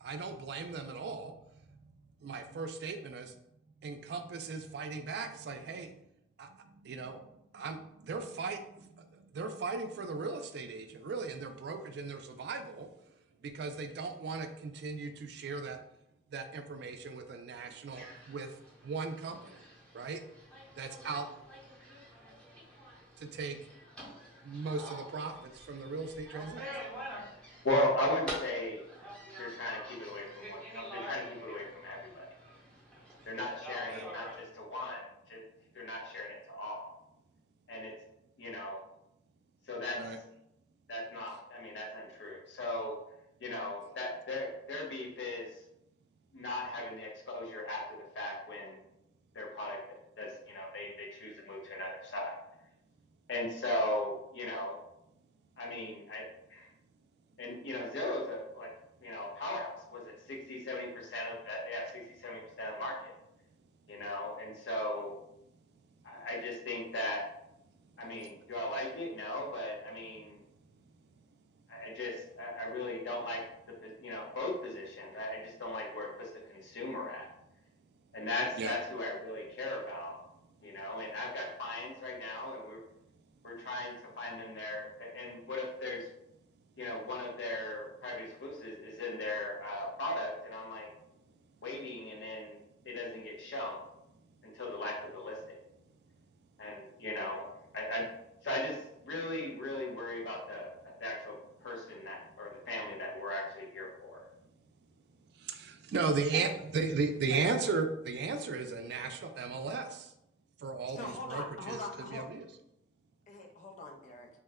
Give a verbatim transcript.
I don't blame them at all. My first statement is Encompass is fighting back. It's like, hey, I, you know, I'm they're fight they're fighting for the real estate agent, really, and their brokerage and their survival, because they don't want to continue to share that that information with a national, with one company, right? That's out to take most of the profits from the real estate transaction. Well, I would say they're trying to keep it away from one company. They're trying to keep it away from everybody. They're not sharing it not just to one, just, they're not sharing it to all. And it's, you know, so that's right. that's not, I mean, that's untrue. So, you know, that their their beef is not having the exposure after the fact when their product does, you know, they, they choose to move to another side. And so, you know, I mean, I, and, you know, Zillow's a, like, you know, powerhouse. Was it sixty, seventy percent of that? They have sixty, seventy percent of the market, you know? And so I just think that, I mean, do I like it? No, but I mean, I just, I really don't like the, you know, both positions. I just don't like where it puts the consumer at. And that's, yeah. that's who I really care about, you know? And I've got clients right now, and we're, we're trying to find them there. And what if there's, you know, one of their private exclusives is in their uh, product, and I'm like waiting, and then it doesn't get shown until the life of the listing. And, you know, I, I so I just really, really worry about the, the actual person that, or the family that we're actually here for. No, the, the, the, the answer, the answer is a national M L S for all so these brokerages to be able to use. Hey, hold on, Derek.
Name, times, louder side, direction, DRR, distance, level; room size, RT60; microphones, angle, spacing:
voice 1, 0.0-3.4 3.8-6.0 6.4-12.9 13.4-15.8 16.3-19.6 19.9-20.2 20.8-21.3 23.2-23.6 24.4-26.9 33.9-34.1 40.0-40.2 67.8-68.0 70.8-70.9 71.1-71.2 78.6-78.8 105.3-110.1 110.6-112.4, right 4 dB, 65° right, 7 dB, 0.3 m, -37 dB
sound 1, 17.9-34.4, equal, 5° left, 0.8 m, -47 dB
voice 2, 27.6-28.8 29.4-32.3 33.3-34.3 34.5-35.4 35.7-36.9 37.7-37.9 38.4-38.8 39.7-40.0 40.9-42.9 43.4-45.5 46.3-48.8 49.3-49.8 50.2-52.4 53.3-54.8 55.6-56.7 57.4-58.7 59.0-63.1 63.9-65.2 66.0-67.2 68.0-70.4 71.7-73.4 73.8-77.3 78.1-80.2 80.6-82.8 83.4-86.1 86.8-90.9 91.6-92.6 92.8-93.9 94.4-95.6 96.6-97.5 97.7-98.1 98.4-104.2, left 1 dB, 85° left, -1 dB, 0.9 m, -38 dB
voice 3, 110.9-112.2 113.3-114.3, left 2 dB, 45° left, 2 dB, 0.5 m, -42 dB
3.0 x 2.1 x 3.5 m, 0.80 s
head